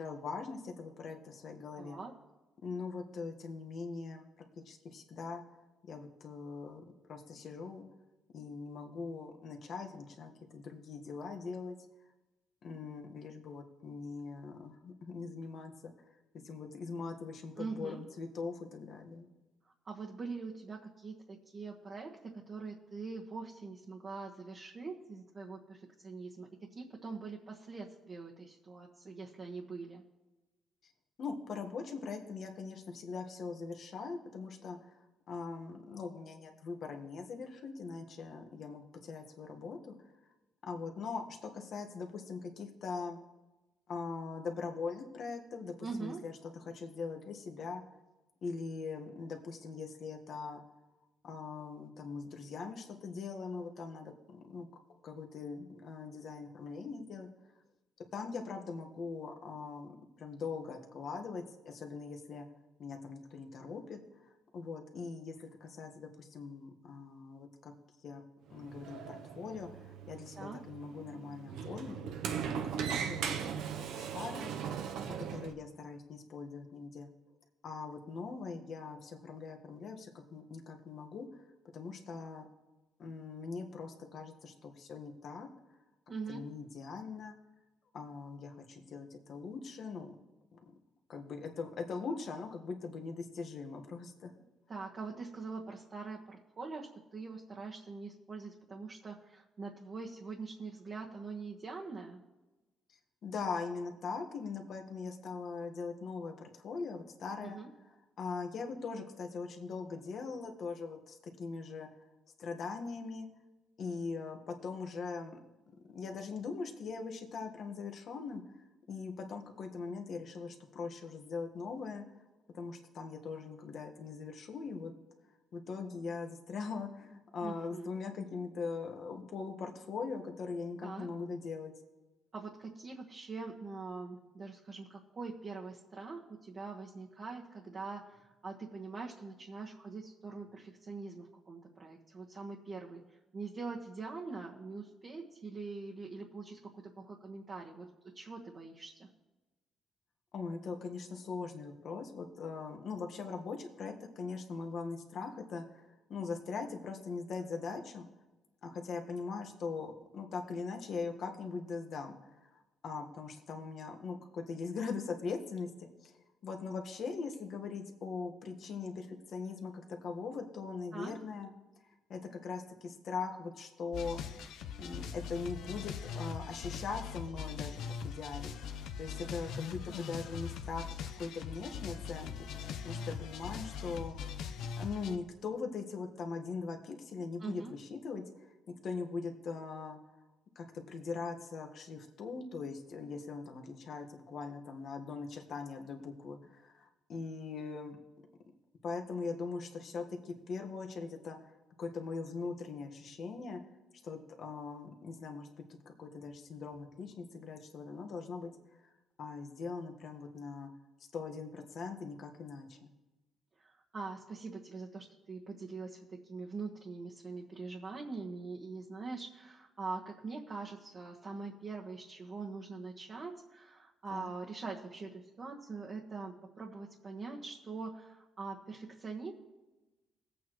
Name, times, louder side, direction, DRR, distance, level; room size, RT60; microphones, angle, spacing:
voice 1, 0.0-2.0 2.6-4.3 4.6-5.4 5.8-7.8 8.3-11.7 12.6-15.9 16.4-19.3 30.8-30.9 31.2-35.0 35.3-40.1 40.6-43.2 43.9-47.8 48.4-50.6 51.2-57.3 58.1-62.4 62.8-64.0 64.5-67.7 68.0-68.2 68.5-72.1 72.4-73.5 73.8-74.5 74.9-77.1 77.6-81.3 81.7-82.5 83.0-85.5 86.3-87.3 87.9-90.2 90.5-90.7 91.1-94.3 103.2-107.6 108.2-111.9 112.4-113.3 113.8-115.4 115.9-118.4 118.9-122.0 122.5-124.9 125.5-131.7 150.3-158.1 158.6-162.2 162.8-171.5 172.1-174.2 174.8-178.5 179.0-180.8 181.2-184.2 184.8-188.5 188.8-190.0 190.5-198.0 198.8-201.5 201.8-203.6 204.0-205.5 205.8-208.5 209.2-210.7 211.1-212.9 224.1-224.3, left 4 dB, 60° left, 3 dB, 1.4 m, -41 dB
voice 2, 1.7-2.1 17.6-18.0 19.8-30.0 45.8-46.2 70.3-70.6 86.1-86.4 94.7-102.2 107.4-107.7 127.4-127.9 130.8-131.1 132.3-143.0 143.3-147.9 148.1-149.1 170.9-171.1 187.4-187.7 213.6-229.3, right 4 dB, 45° right, -2 dB, 1.4 m, -43 dB
Sliding door, 68.5-75.5, right 7 dB, 90° right, 0.7 m, -39 dB
sound 1, 173.9-185.2, left 7 dB, 85° left, 0.7 m, -41 dB
20.5 x 8.3 x 3.1 m, 1.1 s
cardioid pair, 90°, 0 cm